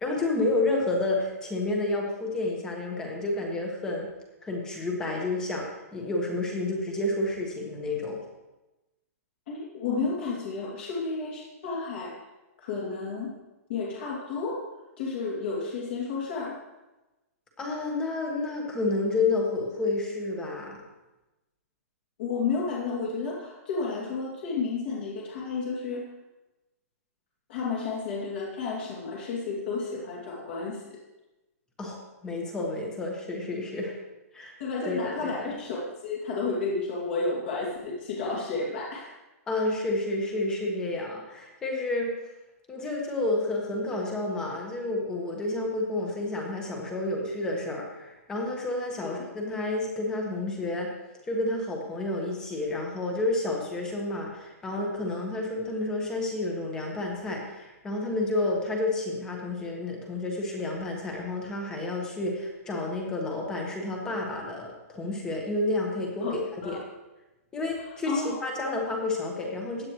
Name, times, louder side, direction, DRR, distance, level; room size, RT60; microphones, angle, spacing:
voice 1, 0.0-4.1 4.4-8.2 17.6-20.8 31.8-34.0 34.3-34.5 34.8-35.5 39.5-42.1 42.7-50.9 51.3-66.8 67.5-69.9, left 2 dB, 10° left, 1 dB, 1.4 m, -30 dB
voice 2, 9.5-12.2 12.6-13.3 13.7-14.7 15.0-16.6 22.2-26.0 27.5-31.0 34.6-39.1 49.0-49.2 66.2-66.8 68.1-68.4, left 4 dB, 45° left, -5 dB, 2.6 m, -32 dB
15.5 x 9.6 x 3.1 m, 1.0 s
hypercardioid pair, 175°, 8 cm